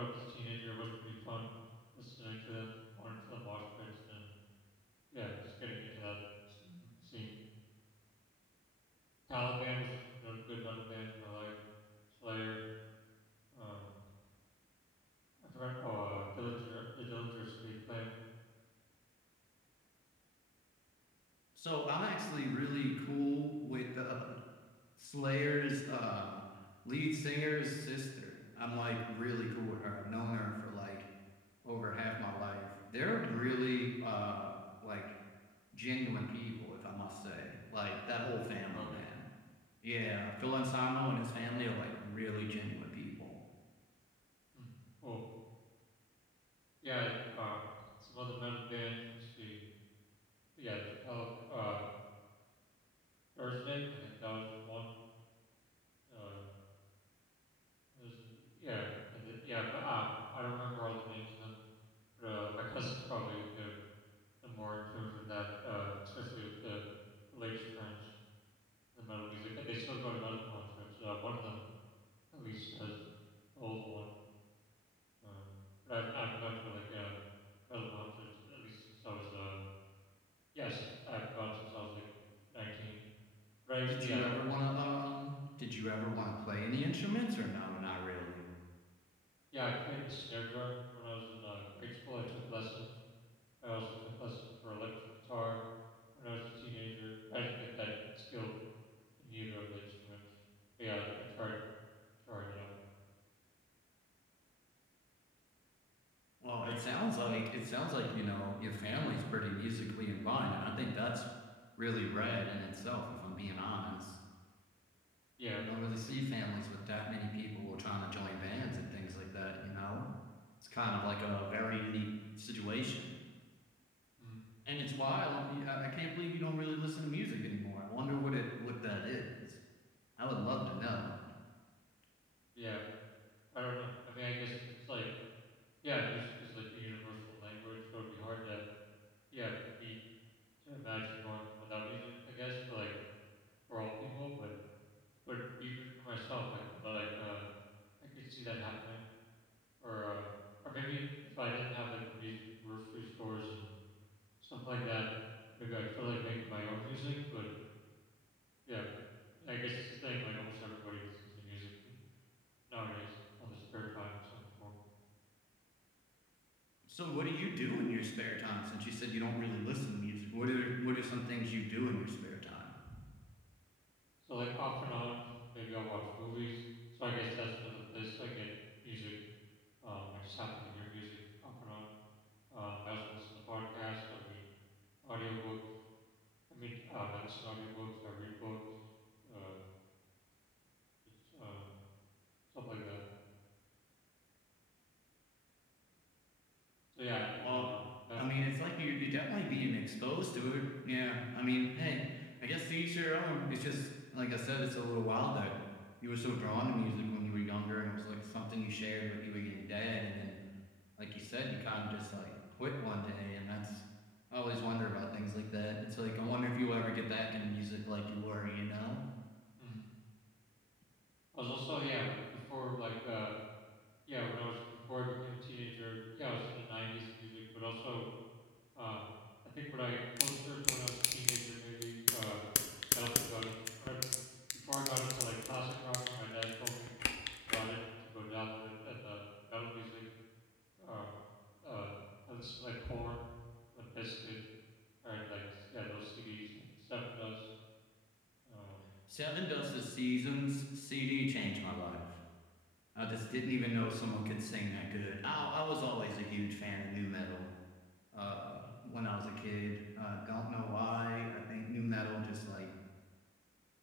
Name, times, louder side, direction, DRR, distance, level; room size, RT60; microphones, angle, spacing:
voice 1, 0.0-1.5 1.9-4.3 5.1-6.2 6.5-7.4 9.3-11.5 12.2-12.6 13.5-14.0 15.4-18.1 38.7-39.1 44.5-44.7 45.0-45.2 46.8-47.7 48.1-49.7 50.6-51.8 53.4-54.9 56.1-56.5 57.9-61.6 62.2-63.8 64.4-66.8 67.3-68.2 68.9-71.6 72.3-73.0 73.6-74.1 75.2-75.5 75.8-77.1 77.7-79.6 80.5-82.0 82.5-83.0 83.7-84.4 89.5-93.0 93.6-94.9 95.3-95.6 96.1-97.9 98.2-98.5 99.2-100.4 100.8-101.5 102.3-102.7 106.6-106.7 115.4-115.6 124.2-124.4 132.6-132.8 133.5-135.0 135.8-138.6 139.3-140.0 140.7-142.9 143.7-144.5 145.3-147.4 148.1-149.1 149.8-150.3 150.6-153.7 154.4-155.1 155.6-157.5 158.7-158.9 159.4-161.9 162.7-164.8 172.8-173.0 174.2-176.6 176.9-178.5 178.8-179.1 179.8-181.9 182.5-184.4 185.0-185.6 186.5-188.6 189.2-189.6 191.3-191.7 192.5-193.0 197.0-197.8 198.1-198.4 219.6-219.8 221.3-223.3 224.1-228.1 228.7-229.1 229.6-232.4 232.9-234.0 234.5-236.9 237.5-237.8 238.1-240.0 240.8-241.1 241.6-241.9 242.3-243.3 243.7-244.4 245.0-247.5 248.5-248.9 258.2-258.3, left 1 dB, 25° left, -6 dB, 3.8 m, -44 dB
voice 2, 21.6-24.4 25.0-26.4 26.8-31.0 31.6-34.6 34.8-35.0 35.7-39.2 39.8-43.4 83.9-88.4 106.4-111.3 111.8-114.2 115.6-120.1 120.7-122.1 122.4-123.1 124.7-129.6 130.2-131.1 166.9-172.7 197.4-197.7 198.2-205.5 206.0-210.4 211.0-213.8 214.3-219.0 249.1-252.2 253.0-257.5 258.1-262.7, left 1 dB, 50° left, 1 dB, 1.9 m, -39 dB
sound 1, 230.2-230.3 230.6-231.4 231.8-232.3 232.6-234.2 234.5-236.2 236.4-237.7, left 10 dB, 70° left, 0.8 m, -35 dB
13.5 x 6.8 x 7.2 m, 1.4 s
head